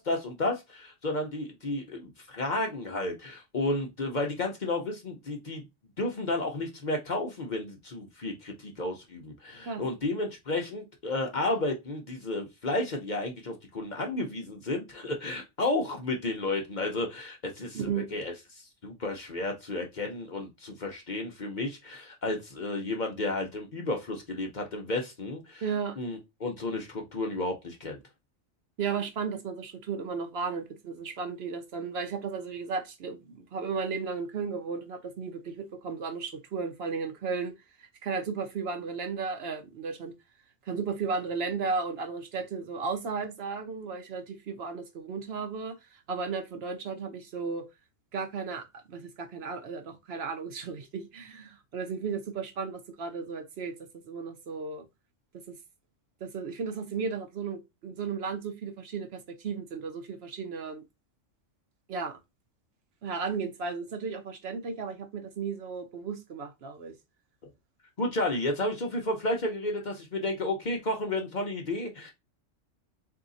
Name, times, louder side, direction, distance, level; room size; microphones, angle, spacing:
voice 1, 0.0-5.6 6.0-17.8 18.1-25.6 26.0-28.0 68.0-72.1, left 2 dB, 45° left, 0.8 m, -32 dB
voice 2, 17.7-18.1 25.6-26.0 28.8-40.1 40.7-47.6 48.1-54.9 55.5-55.6 56.2-60.8 61.9-62.2 63.0-66.9, right 5 dB, 60° right, 0.8 m, -34 dB
3.6 x 2.7 x 3.9 m
omnidirectional pair, 1.3 m